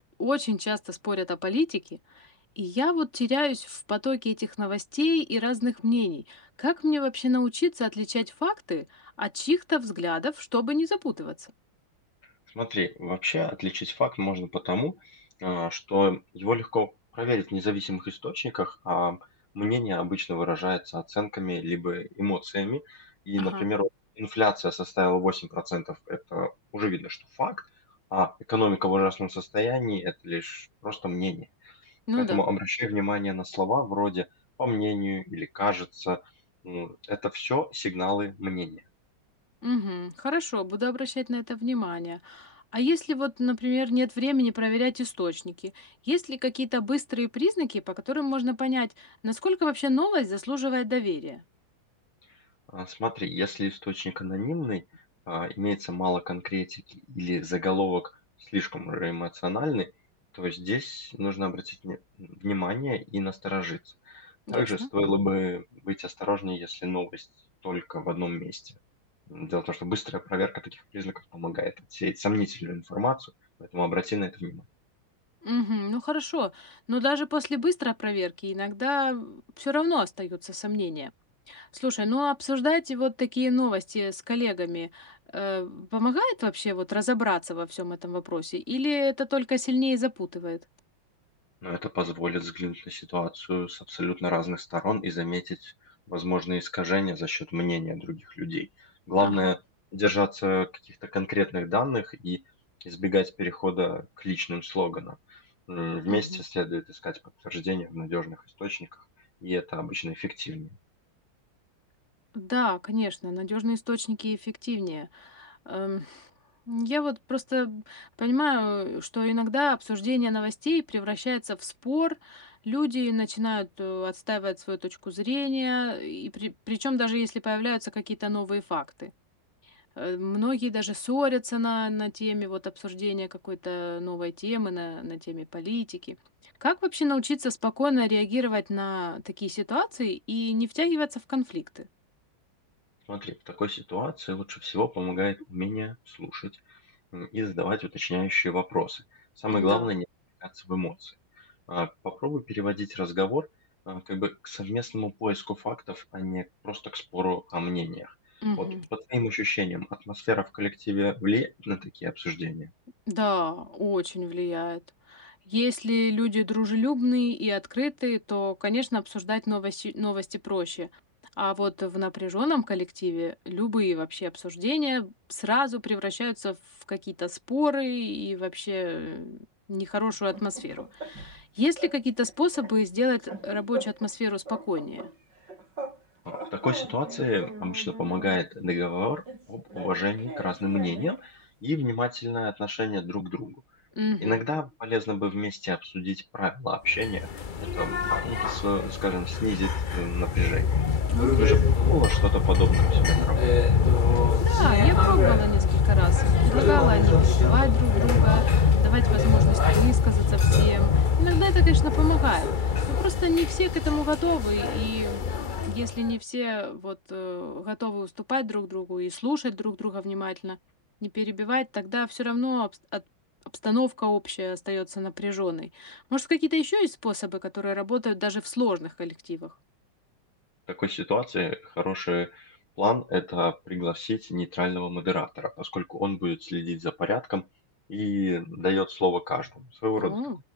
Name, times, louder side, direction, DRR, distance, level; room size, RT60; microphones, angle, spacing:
voice 1, 0.2-1.8 2.2-2.3 2.6-11.5 23.4-23.6 32.1-32.4 39.6-51.4 64.5-64.9 75.4-81.1 81.5-90.6 99.2-99.5 106.1-106.4 112.3-116.3 116.7-129.1 130.0-136.2 136.6-141.9 149.5-149.9 158.4-158.9 163.1-164.8 165.1-170.9 171.4-176.6 176.9-179.4 179.7-185.0 194.0-194.4 201.1-201.6 204.4-220.6 221.0-223.0 223.6-229.5 240.0-240.4, left 3 dB, 35° left, 3.6 m, -28 dB
voice 2, 12.6-19.2 19.6-23.9 24.2-27.7 28.1-31.7 32.2-34.3 34.6-36.2 36.6-38.8 52.7-54.8 55.3-58.1 58.4-59.9 60.3-63.8 64.1-67.3 67.6-68.6 69.3-73.3 73.7-74.6 91.6-95.7 96.1-98.7 99.1-99.6 99.9-102.4 102.8-105.4 105.7-107.2 107.4-108.9 109.4-110.7 143.1-146.5 147.1-149.0 149.4-150.1 150.4-151.1 151.7-153.5 153.9-158.1 158.6-162.7 186.3-193.6 194.2-197.3 197.7-200.8 201.4-201.6 201.9-203.5 230.7-237.5 237.9-240.2, left 3 dB, 85° left, 7.2 m, -29 dB
sound 1, 180.1-181.4 181.8-182.0 182.3-184.2 184.5-186.0 186.3-188.4 189.3-191.3, right 3 dB, 55° right, 6.4 m, -39 dB
sound 2, 197.0-216.1, left 6 dB, 55° left, 0.5 m, -22 dB
open air
omnidirectional pair, 2.2 m